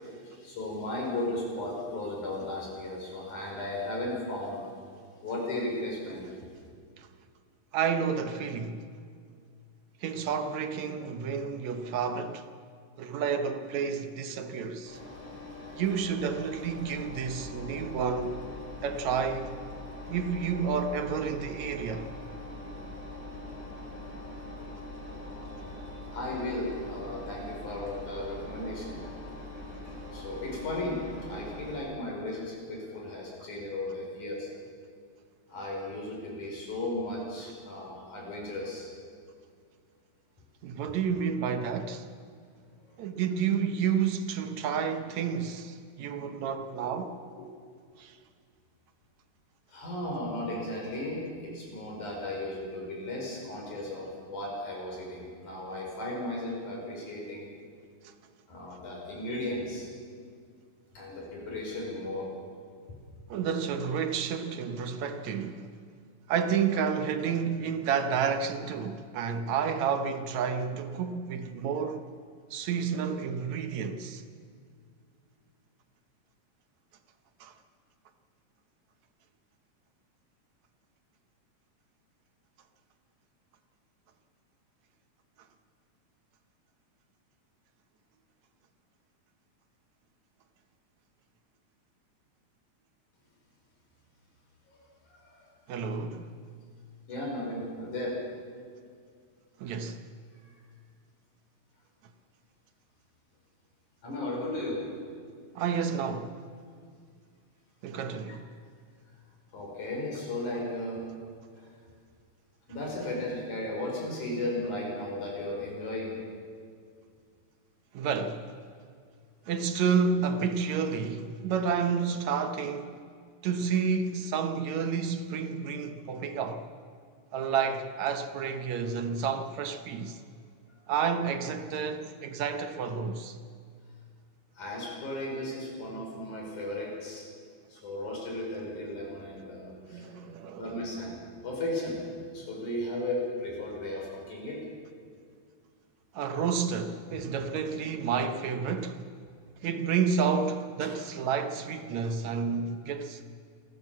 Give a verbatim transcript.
So my gold spot closed down last year, so and I haven't found worthy replacement. I know that feeling. It's heartbreaking when your favorite, reliable place disappears. You should definitely give this new one a try if you are ever in the area. I will. Uh, thank you for the recommendation. So it's funny. I feel like my relationship with food has changed over the years. I used to be so much uh, adventurous. What do you mean by that? Did you used to try things you would not now? Huh, not exactly. It's more that I used to be less conscious of what I was eating. Now I find myself appreciating uh, the ingredients and the preparation more. Well, that's a great shift in perspective. I think I'm heading in that direction too, and I have been trying to cook with more seasonal ingredients. Hello? Yeah, Naveen, there. Yes. Am I audible to you? Ah, yes, now. You continue. Okay, so like uh, that's a fantastic idea. What's the season right now that you're enjoying? Well, it's still a bit early, but I'm starting to see some early spring green popping up, uh, like asparagus and some fresh peas. I'm excited, excited for those. Asparagus is one of my favorites. So roasted with a little lemon and uh, parmesan. Perfection. So do you have a preferred way of cooking it? A roasted is definitely my favorite. It brings out that slight sweetness and gets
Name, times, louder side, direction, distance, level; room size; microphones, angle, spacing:
voice 1, 0.2-4.6 5.2-6.3 25.4-25.8 26.1-29.0 30.1-34.5 35.5-38.9 49.7-57.5 58.5-59.9 61.0-62.3 95.1-95.5 97.1-98.2 100.3-100.4 104.0-104.8 108.3-108.4 109.5-111.0 111.6-111.7 112.7-116.2 128.9-129.0 134.6-137.3 137.7-140.1 140.6-141.2 141.4-142.0 142.3-144.6 150.8-151.0, left 1 dB, 80° left, 6.9 m, -35 dB
voice 2, 7.7-8.9 10.0-12.5 13.0-15.0 15.7-18.4 18.8-19.6 20.1-22.1 40.6-42.1 43.0-47.2 48.0-48.2 63.3-65.7 66.3-72.1 72.5-74.2 77.4-77.5 95.7-96.3 99.6-100.0 105.6-106.4 107.8-108.4 117.9-118.5 119.5-123.0 123.4-126.7 127.3-130.2 130.9-133.4 139.9-140.8 146.1-149.0 149.6-153.2, right 6 dB, 70° right, 2.3 m, -30 dB
Engine, 14.8-31.8, left 1 dB, 35° left, 5.1 m, -42 dB
27.5 x 14.0 x 7.5 m
omnidirectional pair, 3.4 m